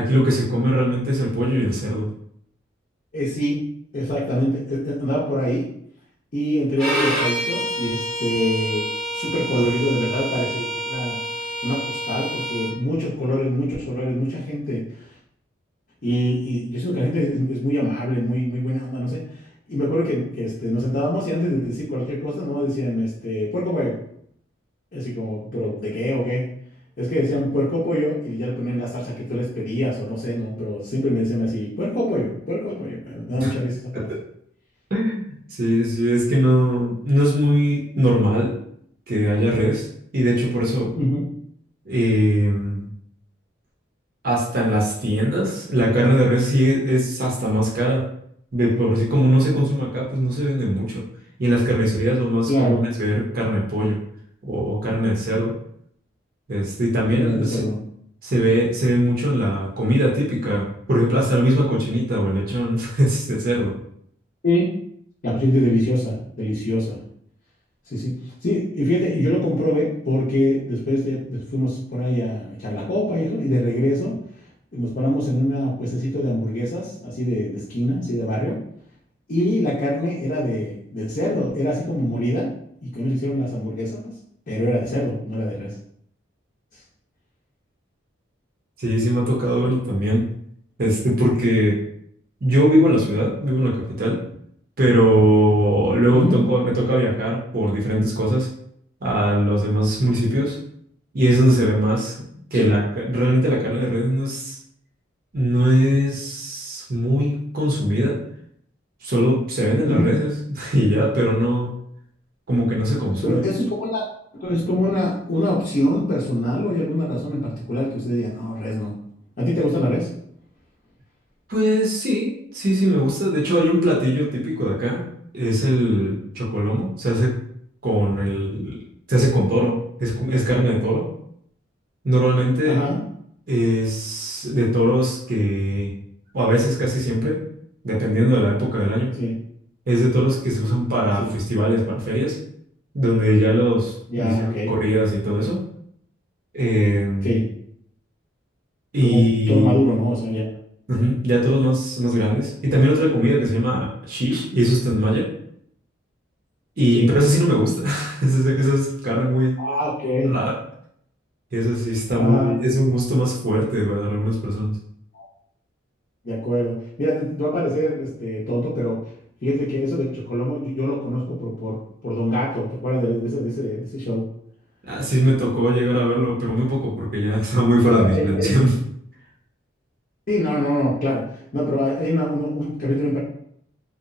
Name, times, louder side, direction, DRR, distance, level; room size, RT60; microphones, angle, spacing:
voice 1, 0.0-2.1 33.4-33.5 34.9-38.5 39.1-39.9 40.1-40.9 41.9-42.9 44.2-48.1 48.5-51.0 51.4-54.0 54.4-55.5 56.5-57.7 58.2-63.7 88.8-90.3 90.8-91.8 92.4-94.2 94.8-98.5 99.0-100.6 101.1-104.6 105.3-108.2 109.0-111.7 112.5-113.4 121.5-125.0 125.3-127.3 127.8-128.8 129.1-131.1 132.0-132.8 133.5-135.9 136.3-137.4 137.8-139.1 139.9-142.4 142.9-145.6 146.5-147.4 148.9-149.8 150.9-155.3 156.8-159.6 160.3-160.5 161.5-164.8 174.9-178.7, equal, 45° right, -4 dB, 0.6 m, -20 dB
voice 2, 3.1-3.6 3.9-5.6 6.3-11.2 11.6-15.1 16.0-19.2 19.7-24.0 24.9-26.4 27.0-34.1 40.9-41.3 52.5-52.8 57.2-57.8 64.4-64.7 65.2-67.0 67.9-68.1 68.4-74.1 74.7-78.6 79.3-82.5 82.8-84.1 84.5-85.7 96.1-96.4 102.5-102.7 109.8-110.1 113.2-114.1 114.3-119.0 119.4-120.1 132.6-133.0 139.1-139.3 141.2-141.3 144.1-144.7 147.2-147.4 149.0-150.4 150.9-151.1 156.9-157.1 159.6-160.3 162.1-162.6 165.1-165.2 166.2-169.0 169.4-174.2 177.8-178.5 180.3-181.2 181.5-183.2, equal, 40° left, -7 dB, 0.6 m, -24 dB
Bowed string instrument, 6.8-12.8, right 1 dB, 5° left, 0.7 m, -27 dB
2.7 x 2.0 x 2.5 m, 0.67 s
head